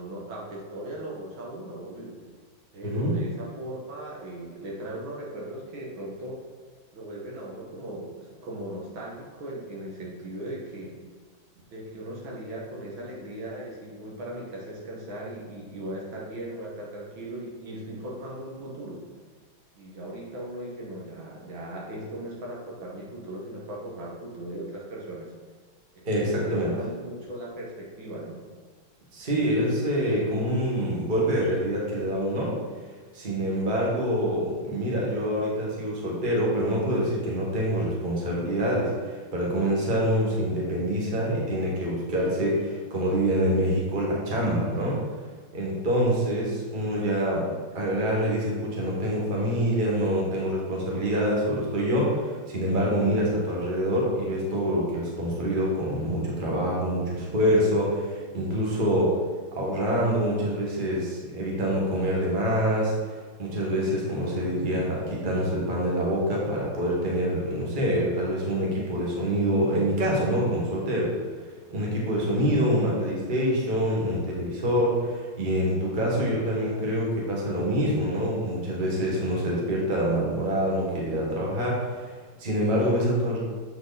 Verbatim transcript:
Nota que todavía lo goza uno, eh, Ujú. de esa forma eh, le trae unos recuerdos que de pronto lo vuelven a uno como, como nostálgico en, en el sentido de que, de que uno salía con esa alegría de decir voy para mi casa a descansar y, y- y voy a estar bien, voy a estar tranquilo y, y estoy formando un futuro. Y ya ahorita uno dice, no, ya, ya esto no es para forjar mi futuro, sino para formar el futuro de otras personas. Entonces cambia Exactamente. mucho la perspectiva, ¿no? Sí, es eh, como un golpe de realidad que le da a uno. Sin embargo, mira, yo ahorita sigo soltero, pero no puedo decir que no tengo responsabilidades. Para comenzar, uno se independiza y tiene que buscarse, como dirían en México, la chamba, ¿no? Entonces, uno ya agarra y dice, pucha, no tengo familia, no tengo responsabilidades, solo estoy yo. Sin embargo, miras a tu alrededor y ves todo lo que has construido con mucho trabajo, mucho esfuerzo, incluso ahorrando, muchas veces evitando comer de más, muchas veces, como se diría, quitándose el pan de la boca para poder tener, no sé, tal vez un equipo de sonido, en mi caso, ¿no? Como soltero, un equipo de sonido, una PlayStation, un televisor, y en tu caso yo también creo que pasa lo mismo, ¿no? Muchas veces uno se despierta malhumorado, no quiere ir a trabajar, sin embargo ves a tu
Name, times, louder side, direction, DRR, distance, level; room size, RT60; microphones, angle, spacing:
voice 1, 0.0-2.2 2.7-6.4 6.9-10.9 11.7-19.0 19.8-25.3 25.9-28.4, right 1 dB, 70° right, -4 dB, 2.0 m, -38 dB
voice 2, 2.8-3.2 26.0-26.8 29.1-32.5 33.1-45.0 45.5-47.5 47.7-59.2 59.5-71.1 71.7-83.4, equal, 25° right, -4 dB, 1.5 m, -26 dB
7.8 x 4.6 x 4.0 m, 1.5 s
omnidirectional pair, 2.3 m